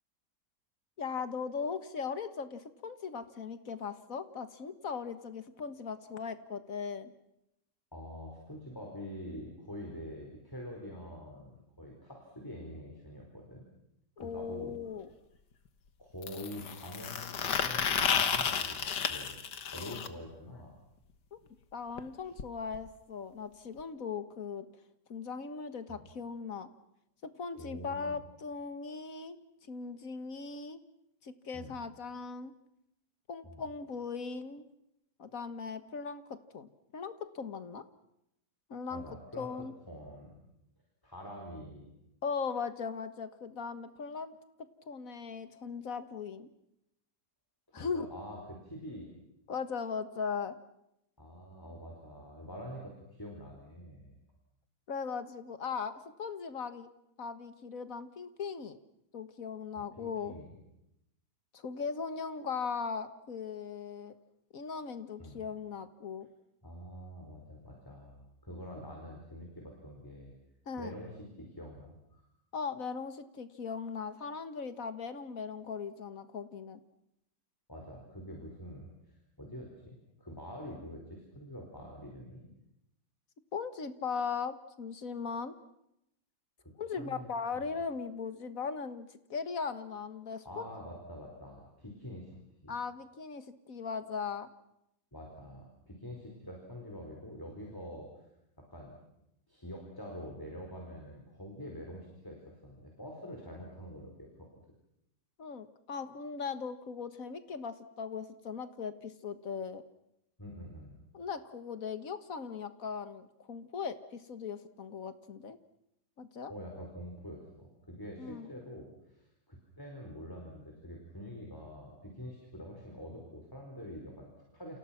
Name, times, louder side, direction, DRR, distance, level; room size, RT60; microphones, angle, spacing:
voice 1, 1.0-7.1 14.2-15.1 21.7-24.7 25.1-26.7 27.2-29.4 29.6-30.8 31.2-32.5 33.3-34.6 35.2-37.9 38.7-39.0 39.4-39.7 42.2-44.4 44.9-46.5 47.7-48.1 49.5-50.6 54.9-56.9 57.2-58.8 59.1-60.3 61.5-64.1 64.5-66.3 70.7-70.9 72.5-76.8 83.5-85.6 86.8-90.6 92.7-94.5 105.4-109.8 111.1-115.6 116.2-116.5 118.2-118.5, left 5 dB, 55° left, 11 dB, 1.9 m, -39 dB
voice 2, 7.9-13.6 14.2-14.7 16.0-19.4 19.7-20.8 25.9-26.0 27.6-28.2 31.5-31.7 33.4-33.6 38.9-39.5 39.9-40.4 41.0-41.9 47.7-49.1 51.2-54.2 60.0-60.5 65.2-65.4 66.6-70.3 70.8-72.2 77.7-82.5 87.0-87.3 90.4-92.3 92.6-92.7 95.1-98.1 98.7-99.0 99.5-104.5 110.4-111.0 116.5-124.8, equal, 10° left, 0 dB, 4.7 m, -46 dB
sound 1, 14.2-14.3 16.2-20.1 22.0-22.1 22.4-22.5 22.7-22.9 23.8-23.9, left 7 dB, 80° left, 2.1 m, -32 dB
29.5 x 28.5 x 6.0 m, 0.81 s
omnidirectional pair, 1.8 m